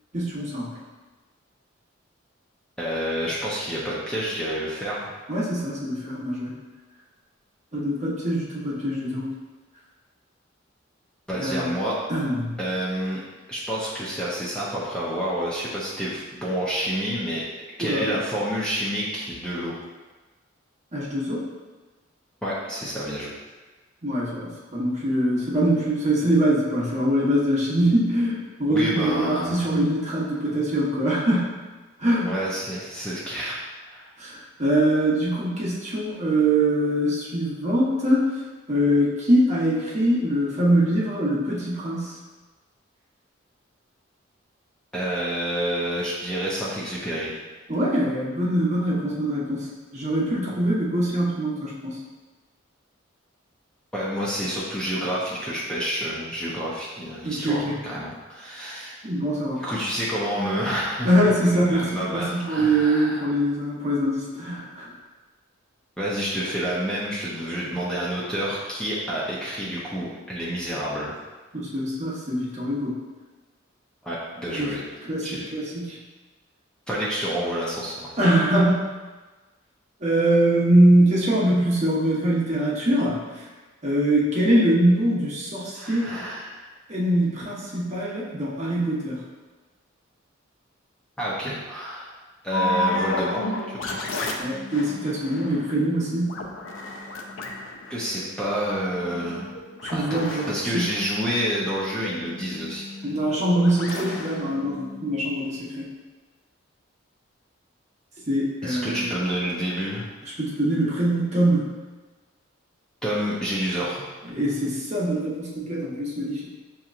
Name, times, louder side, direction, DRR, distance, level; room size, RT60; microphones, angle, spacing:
voice 1, 0.1-0.8 5.3-6.5 7.7-9.3 11.4-11.7 12.1-12.6 17.8-18.1 20.9-21.4 24.0-31.5 32.0-32.4 34.2-38.4 38.7-42.2 47.7-52.0 57.2-57.8 59.0-59.6 61.0-64.9 71.5-73.0 74.5-74.7 75.0-76.0 78.2-78.9 80.0-83.2 83.8-86.1 86.9-89.2 94.4-96.4 99.8-100.9 103.0-105.9 108.3-109.1 110.4-111.7 114.3-116.6, right 1 dB, 35° right, -6 dB, 1.0 m, -23 dB
voice 2, 2.8-5.1 11.3-12.0 12.6-13.2 13.5-17.4 17.8-19.7 22.4-23.3 28.7-29.7 32.2-33.6 33.9-34.1 44.9-47.3 53.9-59.0 59.6-61.1 61.4-63.2 66.0-71.2 74.0-74.8 75.2-75.4 76.9-78.1 85.7-86.6 91.2-92.2 92.4-93.5 93.8-94.0 97.9-99.5 99.9-102.9 108.6-110.1 113.0-114.1, equal, 5° left, -8 dB, 0.6 m, -29 dB
sound 1, 92.5-105.6, left 2 dB, 75° left, 0.5 m, -33 dB
6.5 x 2.9 x 2.5 m, 1.3 s
head